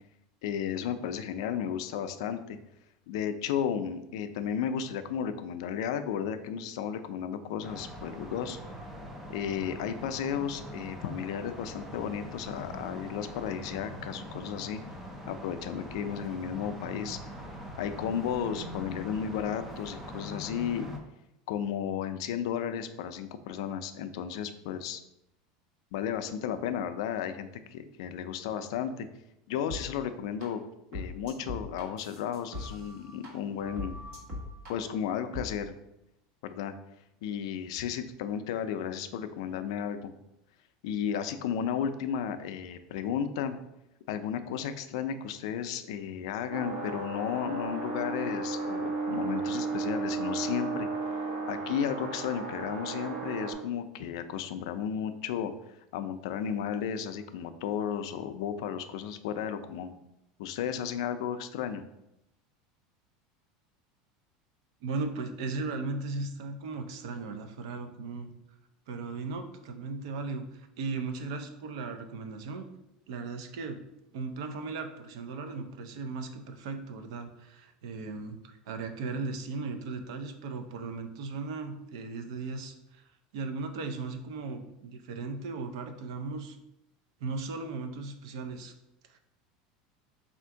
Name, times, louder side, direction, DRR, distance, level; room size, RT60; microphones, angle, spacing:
voice 1, 0.4-2.6 3.1-8.6 9.3-14.8 15.3-17.2 17.8-20.9 21.5-25.0 25.9-29.1 29.5-30.6 30.9-33.9 34.7-35.7 36.4-36.7 37.2-40.1 40.8-43.6 44.1-50.9 51.5-55.5 55.9-60.0 60.4-61.8, left 8 dB, 65° left, 9 dB, 0.3 m, -33 dB
sound 1, 7.6-21.0, equal, 10° right, 0.4 m, -42 dB
sound 2, 29.7-29.8 30.4-30.5 30.9-33.3 33.6-34.7 35.3-35.5, left 2 dB, 40° right, 1.1 m, -40 dB
Racing Car, 46.5-53.5, right 3 dB, 85° right, 1.2 m, -34 dB
voice 2, 64.8-68.3 68.9-72.7 73.1-73.8 74.1-86.6 87.2-88.7 89.1-89.2, right 3 dB, 65° right, 7 dB, 0.5 m, -37 dB
3.6 x 2.5 x 4.4 m, 0.86 s
supercardioid pair, 180°, 3 cm